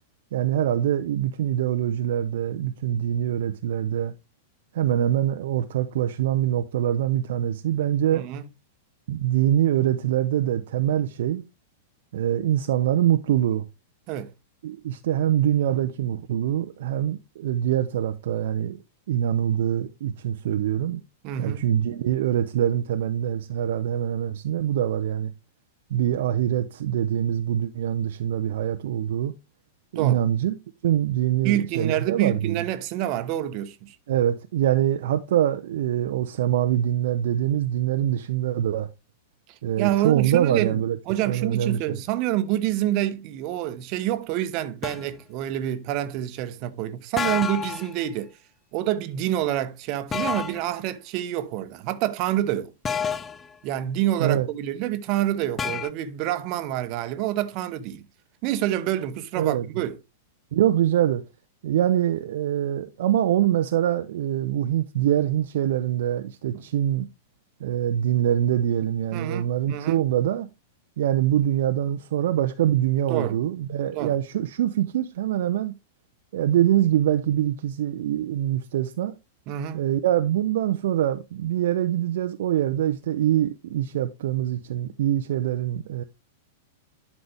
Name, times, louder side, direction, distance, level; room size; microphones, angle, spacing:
voice 1, 0.3-4.1 4.7-8.2 9.1-11.4 12.1-13.7 14.6-18.8 19.1-21.0 21.4-25.3 25.9-29.3 29.9-30.5 30.8-32.6 34.1-38.9 39.6-41.0 41.3-42.0 54.2-54.5 59.4-59.7 60.5-61.2 61.6-67.1 67.6-70.5 71.0-75.7 76.3-79.1 79.7-86.0, right 11 dB, 55° right, 0.6 m, -24 dB
voice 2, 8.1-8.4 14.1-14.3 21.2-21.6 29.9-30.2 31.4-34.0 39.8-40.8 41.1-48.4 48.7-52.7 53.6-58.0 58.4-60.0 66.5-66.6 69.1-70.0 73.1-73.4 73.9-74.2 79.5-79.8, right 13 dB, 40° right, 0.9 m, -27 dB
sound 1, 44.8-45.1 47.2-47.9 50.1-50.7 52.8-53.5 55.6-55.9, left 6 dB, 20° left, 0.4 m, -29 dB
11.0 x 5.1 x 3.4 m
figure-of-eight pair, 95°, 0 cm